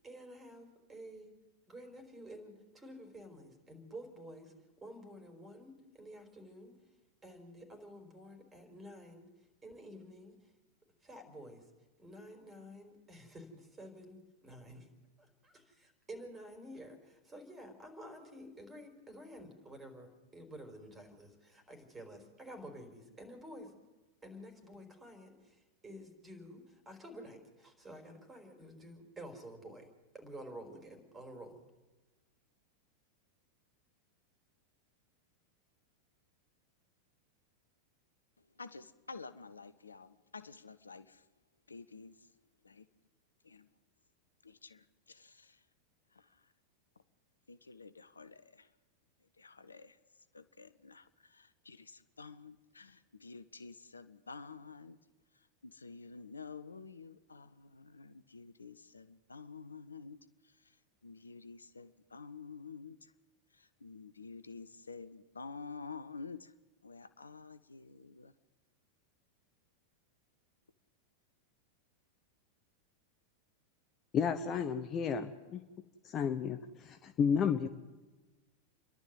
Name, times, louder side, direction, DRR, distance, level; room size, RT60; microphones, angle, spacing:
voice 1, 0.0-1.3 1.7-6.8 7.2-10.5 11.0-11.7 12.0-14.9 15.2-23.7 24.2-29.9 30.1-31.6, equal, 15° right, 6 dB, 4.5 m, -51 dB
voice 2, 38.6-41.3 41.7-42.3 42.6-42.9 43.4-43.7 44.4-45.6 46.1-46.5 47.5-48.7 49.4-50.0 50.3-55.0 55.3-60.2 60.4-60.8 61.0-63.1 63.5-66.5 66.8-68.3, left 4 dB, 75° left, 13 dB, 0.7 m, -50 dB
voice 3, 74.1-75.6 76.0-77.7, left 7 dB, 30° left, 9 dB, 1.0 m, -32 dB
30.0 x 12.0 x 7.7 m, 1.2 s
figure-of-eight pair, 90°, 0 cm